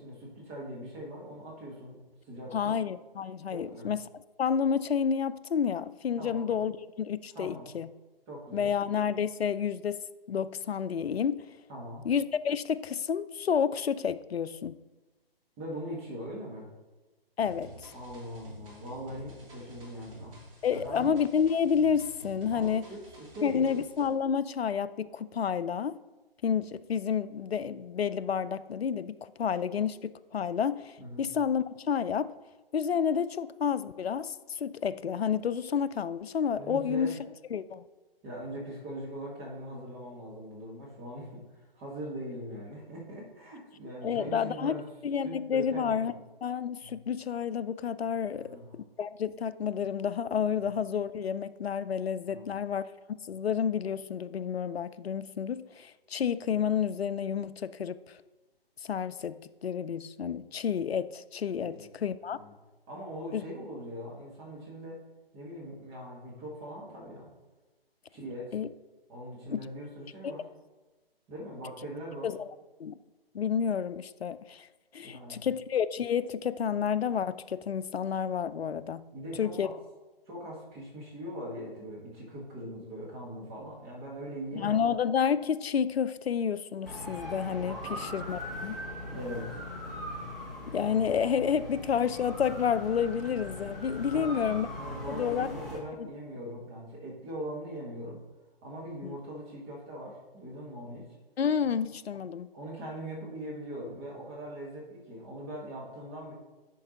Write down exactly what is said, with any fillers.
Sütlü çay diye bir şey var. Onu atıyorsun sıcakta. Hayır, hayır, hayır. Çok önemli. Mesela sallama çayını yaptın ya, fincanı Tamam. doldurdun üçte Tamam. iki Çok güzel. veya neredeyse yüzde doksan diyeyim. Tamam. Yüzde beşlik kısım soğuk süt ekliyorsun. Ve bunu içiyor öyle mi? Evet. Allah Allah. Vallahi şaşırdım yani şu an. E, ama Ben bir deneyebilirsin. ama Hani süt sütü kendine bir sallama çay yap bir kupayla. Pinc- bizim de belli bardakla değil de bir kupayla, geniş bir kupayla Hı bir hı. sallama çay yap. Üzerine de çok az biraz süt ekle. Hani dozu sana kalmış ama o Önce yumuşatıyor. ya önce psikolojik olarak kendimi hazırlamam lazım bu duruma. Şu an hazır değilim yani. Yani Evet, çay daha, için daha bana kötü süt yemekleri var. Hani yeterli. ben sütlü çayla bu kadar e, bence takma derim. Daha ağır, daha zor yemekler ve lezzetler var. Fransızların biliyorsundur, bilmiyorum belki duymuşsundur. Çiğ kıymanın üzerine yumurta kırıp servis ettikleri bir hani çiğ et, çiğ et, Hmm, kıyma. hmm. Ama o şey olur ya. İnsanın içinde ne bileyim yani mikrop falan atar ya. Çiğ et. E, Onun içinde bir sürü şey var. Değil mi? Bakteriler var. Bilmiyorum işte. Yani Tüketiliyor. Çiğ et tüketenler de var. Tüketen insanlar var bu arada. bir de çok Türkiye'de. az çok az pişmiş yiyorlar ya eti böyle içi kıpkırmızı böyle kanlı falan. Yani ben öyle Yani yiyemem. o da der ki çiğ köfte yiyorsunuz siz de hani pişirmeden. Evet. Yani he- hep bir karşı atak var, bulabiliriz ya. Bi- Ben Bilemiyorum. hani Ben balık çiğ coğrafya köfte ben yemiyorum. Yani şey, etli olanını yemiyorum. Ama bir yumurtalı çiğ köfte var. Duydun mu onu hiç? Hmm, hiç duymadım. Onu kendim yapıp yiyebiliyorum ve o kadar lezzetli ki. Onu ben yaptığımdan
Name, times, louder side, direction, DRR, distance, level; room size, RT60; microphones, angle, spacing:
voice 1, 0.0-2.0 2.2-2.8 3.5-3.9 6.2-6.5 7.3-7.7 8.3-8.7 11.7-12.0 15.6-16.7 17.9-20.4 20.7-21.1 22.5-23.6 31.0-31.2 36.5-37.2 38.2-44.8 45.2-46.1 46.8-46.9 48.2-48.8 52.3-52.5 61.6-61.9 62.3-62.5 62.9-65.0 65.3-67.3 68.1-68.6 69.1-70.5 71.3-72.3 75.0-75.4 79.1-79.7 80.3-84.8 87.9-88.0 89.1-89.5 94.1-98.2 98.6-101.1 101.7-101.8 102.5-106.3, equal, 20° right, -4 dB, 1.3 m, -41 dB
voice 2, 2.5-4.0 4.4-7.9 8.5-10.0 10.3-11.4 12.0-14.7 17.4-17.9 20.6-22.8 23.4-26.0 26.4-32.3 32.7-37.1 37.5-37.8 44.0-44.8 45.0-46.1 46.4-48.5 49.0-58.0 58.8-62.4 63.3-63.4 68.5-68.7 69.5-69.6 70.2-70.3 72.2-72.4 72.8-73.0 73.3-74.7 74.9-79.1 79.4-79.7 84.5-88.8 90.7-94.7 95.1-95.5 96.0-96.1 99.0-99.2 101.4-102.5, left 7 dB, 85° left, 14 dB, 0.5 m, -30 dB
sound 1, 17.4-24.1, equal, 35° right, 2.3 m, -50 dB
sound 2, 86.8-95.8, left 1 dB, ahead, 0.6 m, -40 dB
10.5 x 4.5 x 3.9 m, 1.2 s
figure-of-eight pair, 145°, 30 cm